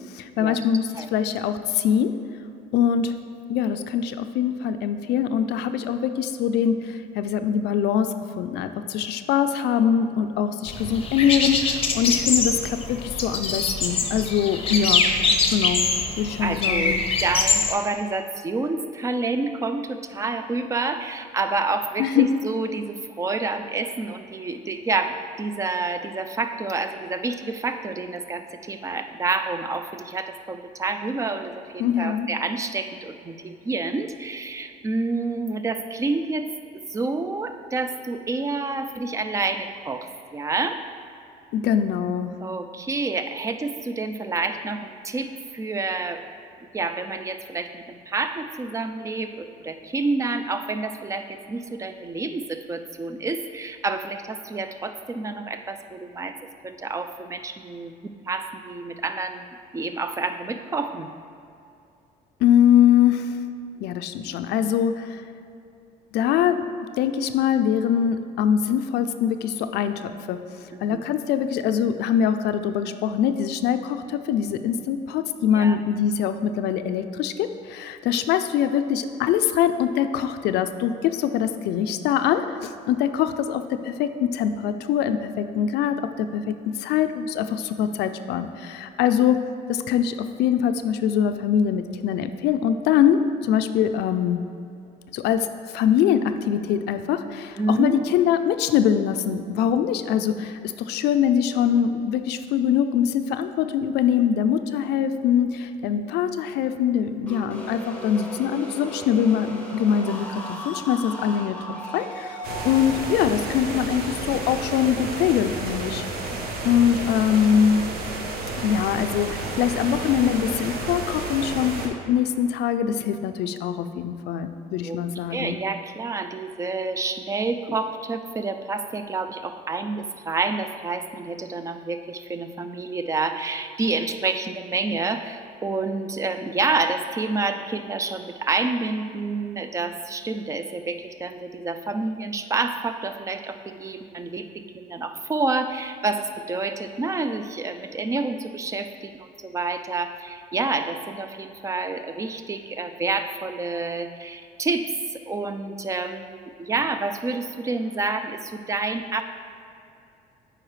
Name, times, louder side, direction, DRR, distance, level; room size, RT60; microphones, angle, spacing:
voice 1, 0.1-2.1 2.7-3.1 3.5-15.0 15.5-15.9 16.2-17.0 22.0-22.3 31.8-32.3 41.5-42.3 62.4-63.4 63.8-65.2 66.1-66.7 67.0-70.4 70.8-89.4 89.7-94.4 95.1-95.5 95.7-116.0 116.6-117.8 118.5-125.6, left 9 dB, 75° left, 9 dB, 0.4 m, -23 dB
sound 1, 10.7-17.7, left 4 dB, 35° left, 0.7 m, -23 dB
voice 2, 16.4-17.0 17.2-36.5 36.9-40.8 42.4-46.2 46.7-56.4 56.6-57.9 58.3-59.5 59.7-61.1 70.8-71.0 75.5-75.8 97.6-98.0 124.8-125.0 125.3-159.2, right 3 dB, 20° right, 9 dB, 0.4 m, -28 dB
sound 2, 107.3-115.0, left 1 dB, 10° left, 0.9 m, -37 dB
sound 3, 112.4-121.9, right 2 dB, 65° right, 0.9 m, -31 dB
8.7 x 4.8 x 3.2 m, 2.6 s
cardioid pair, 110°, 17 cm